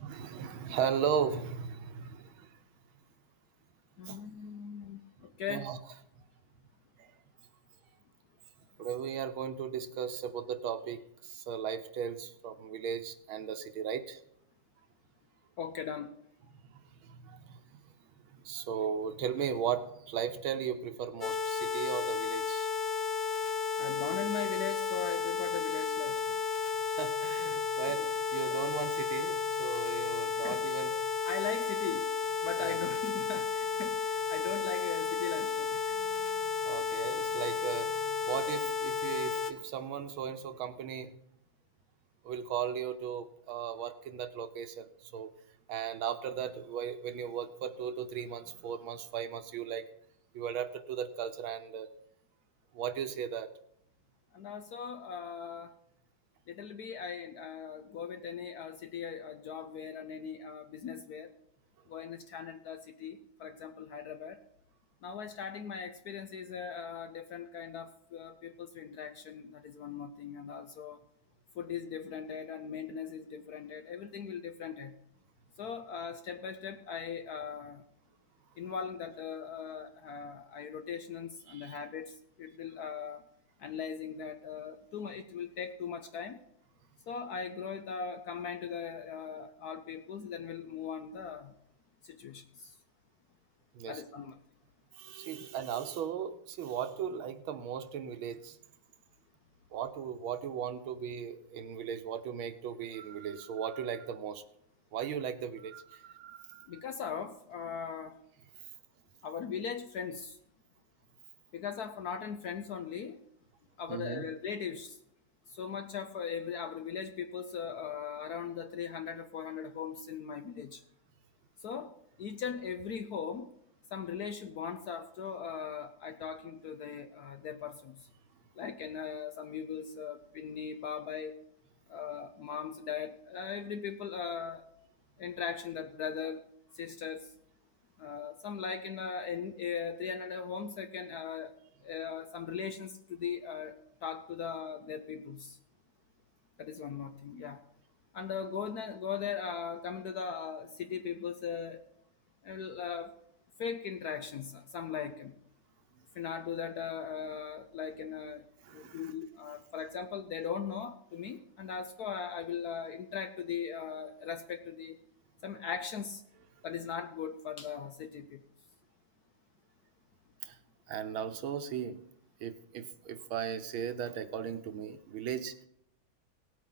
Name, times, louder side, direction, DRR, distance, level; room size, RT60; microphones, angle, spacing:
voice 1, 0.0-2.6 4.1-4.2 5.5-5.8 7.0-7.1 8.8-14.2 16.7-17.8 18.3-22.7 26.9-30.9 32.6-32.8 35.9-41.1 42.2-45.3 45.7-49.9 50.3-51.9 52.7-53.5 81.5-81.8 93.7-94.0 94.9-98.6 99.7-104.4 104.9-106.8 113.9-114.3 158.6-159.1 170.4-170.6 170.9-172.0 172.4-175.7, right 8 dB, 80° right, 9 dB, 1.7 m, -37 dB
voice 2, 4.0-5.7 15.6-16.2 23.8-26.4 30.0-30.1 30.4-30.6 31.2-32.1 32.4-35.9 54.3-55.7 56.5-61.3 61.9-64.4 65.0-71.0 71.6-74.9 75.6-77.8 78.6-83.2 83.6-86.4 87.1-91.5 92.0-92.7 93.9-94.4 106.7-108.1 109.2-110.4 111.5-113.2 113.8-115.0 115.5-120.8 121.6-121.9 122.2-123.5 123.9-128.0 128.6-131.3 131.9-134.6 135.2-136.4 136.8-137.3 138.0-141.5 141.8-143.7 144.0-145.6 146.6-147.6 148.1-151.8 152.4-153.1 153.6-155.3 156.2-158.4 158.7-165.0 165.4-166.2 166.6-168.4, left 7 dB, 65° left, 8 dB, 1.0 m, -39 dB
sound 1, 21.2-39.5, left 6 dB, 35° left, 0.7 m, -33 dB
18.0 x 8.3 x 3.9 m, 0.76 s
omnidirectional pair, 2.2 m